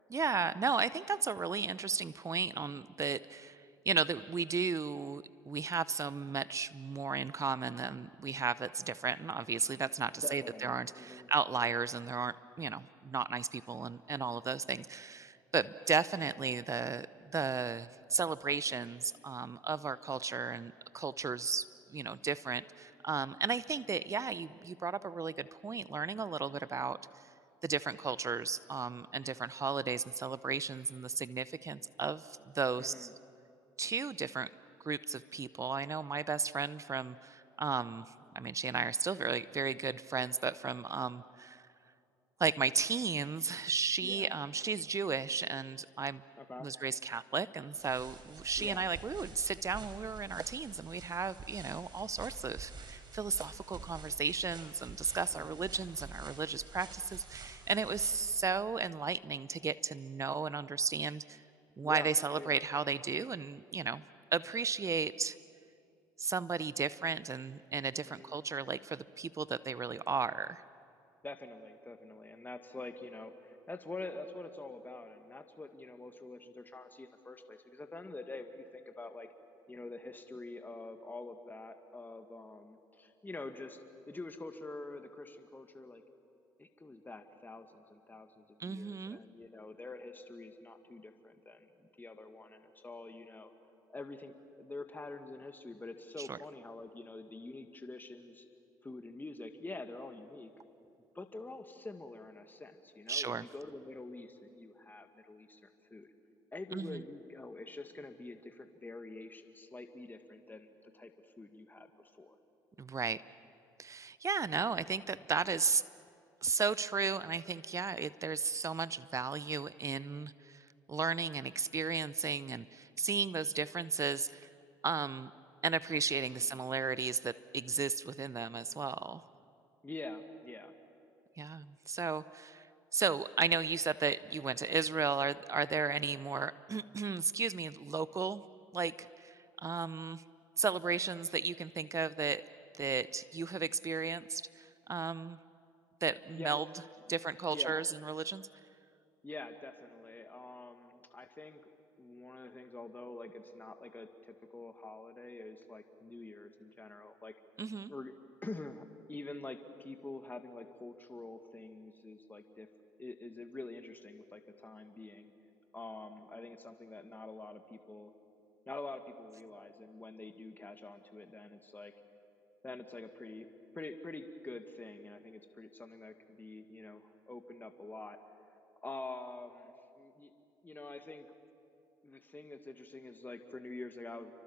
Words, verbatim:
Yeah, no, I think that's a really interesting point on that, you know, that we do, we have so much more in common than we have that's different. And obviously, that's not to say that there aren't outliers and there aren't, you know, not nice people and, and all of those things. But definitely the the celebrations um, of our culture and cultures, you know, different. Um, and I think that, yeah, you you brought up a really good point, learning a little bit about the different cultures um, and different holidays and celebrations and the significance of those two different groups of people. I know my best friend from, um, I mean, she and I are still very, very good friends, but from um, like my teens, she Yeah. um, she's Jewish and I Okay. was raised Catholic, and so she and Yeah. I like we would sit down when we were in our teens and we'd have you know all sorts of philosophical conversations and discuss our religions and our religious practices, and it was so enlightening to get to know and understand why they Yeah. Yeah. celebrate how they do, and you know appreciate somebody different and in a different Mhm. culture like for the people that they really are. Definitely, definitely, and that's like, you know, that's what it that's what it's all about, and that's what, you know, most religions are trying to see in the first place, because at the end of the day, when you think about, like, you know, the history of all of that, of, um, you know, just the Jewish culture, the Christian culture, like, it goes back thousands and thousands of years, Mhm. and, you know, their history is not too different than the other one, and it's all, you know, everything their patterns in history, but it's so Sure. funny how, like, you know, the unique traditions, food and music, yeah, they're all unique, but they're all similar in a sense, you know? Like, Sure. you go to the Middle East and you have Middle Eastern food. Everywhere Mhm. you go, it's just gonna be a different variation, slightly different than the type of food you had before. Right. Yeah, no, I think that that is so true. And I think, yeah, it, there's so much value in learning and experiencing and seeing those differences um, and appreciating the Mhm. similarities that exist within them as well. Yeah, yeah. Yeah. So, so I know you said that you went to Israel. Are are there any more, excuse me, local like um, celebrations that you can think of that that you have experienced um, that Yeah, m meld different yeah. cultures and religions? Yeah, definitely. Um, I think one of the things, although like it's not like a typical holiday, is like New Year's in general. Like, Hmm. or even like people having like cultural things is like different. Is it really interesting with like the time being? Um, I think it's something that not a lot of people, not a lot of people realize, and when they do catch on to it, then it's like then it's like a pretty pretty pretty good thing, and I think it's pretty something that can be you know opened up a lot. Um, y you know, I think the thing that's interesting is, like, for New Year's, like, I was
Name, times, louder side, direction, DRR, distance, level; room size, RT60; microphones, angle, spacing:
voice 1, 0.1-3.6 3.9-27.2 27.6-33.1 33.8-34.5 34.8-38.1 38.4-41.6 42.4-46.2 46.6-61.4 61.8-64.0 64.3-65.4 66.2-70.6 88.6-89.2 96.2-96.4 103.1-103.4 106.7-107.0 112.8-113.2 113.8-115.8 116.4-124.5 124.8-125.3 125.6-129.2 131.4-132.7 132.9-138.4 138.7-140.2 140.6-142.4 142.8-145.4 146.0-146.7 147.1-148.4 157.6-157.9, right 5 dB, 30° right, 17 dB, 0.7 m, -34 dB
voice 2, 10.2-11.3 11.6-11.8 32.8-33.1 44.0-44.3 46.4-46.7 48.6-48.8 55.3-55.7 61.8-62.6 68.0-68.3 71.2-79.3 79.7-86.0 86.6-93.5 93.9-98.4 98.8-100.5 101.1-106.1 106.5-111.1 111.4-112.4 126.3-126.6 129.8-130.7 146.4-146.5 147.0-147.1 147.5-147.8 149.2-151.6 152.0-157.3 157.9-158.1 158.4-162.7 163.0-165.3 165.7-168.1 168.7-171.9 172.6-173.5 173.7-178.2 178.8-180.3 180.6-181.3 182.0-184.3, left 2 dB, 20° left, 6 dB, 2.0 m, -47 dB
sound 1, 47.7-58.4, right 4 dB, 50° right, 4.6 m, -49 dB
29.5 x 24.5 x 7.2 m, 2.6 s
hypercardioid pair, 60°, 10 cm